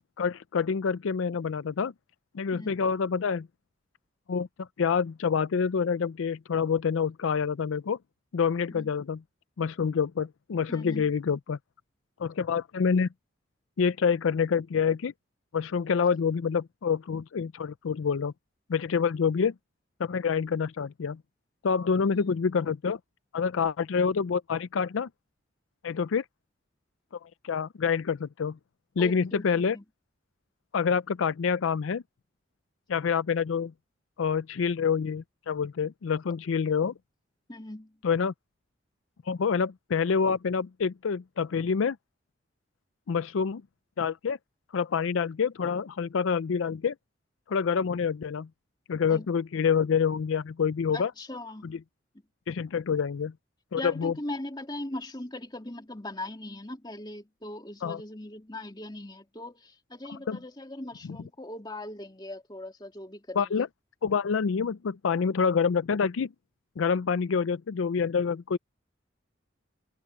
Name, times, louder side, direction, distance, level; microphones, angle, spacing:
voice 1, 0.2-1.9 2.3-3.5 4.3-8.0 8.3-9.2 9.6-11.6 12.2-13.1 13.8-15.1 15.5-18.3 18.7-19.5 20.0-21.2 21.6-23.0 23.3-25.1 25.8-26.2 27.2-28.6 29.0-29.8 30.7-32.0 32.9-33.7 34.2-36.9 38.0-38.3 39.3-42.0 43.1-43.6 44.0-44.4 44.7-46.9 47.5-48.5 48.9-51.1 51.6-51.8 52.5-53.3 53.7-54.1 57.8-58.0 60.1-60.4 63.4-63.7 64.0-66.3 66.8-68.6, left 6 dB, 85° left, 0.4 m, -27 dB
voice 2, 10.7-11.1 22.0-22.4 29.0-29.8 37.5-38.0 49.1-49.3 50.9-51.8 53.8-63.7, left 1 dB, 20° left, 2.9 m, -40 dB
head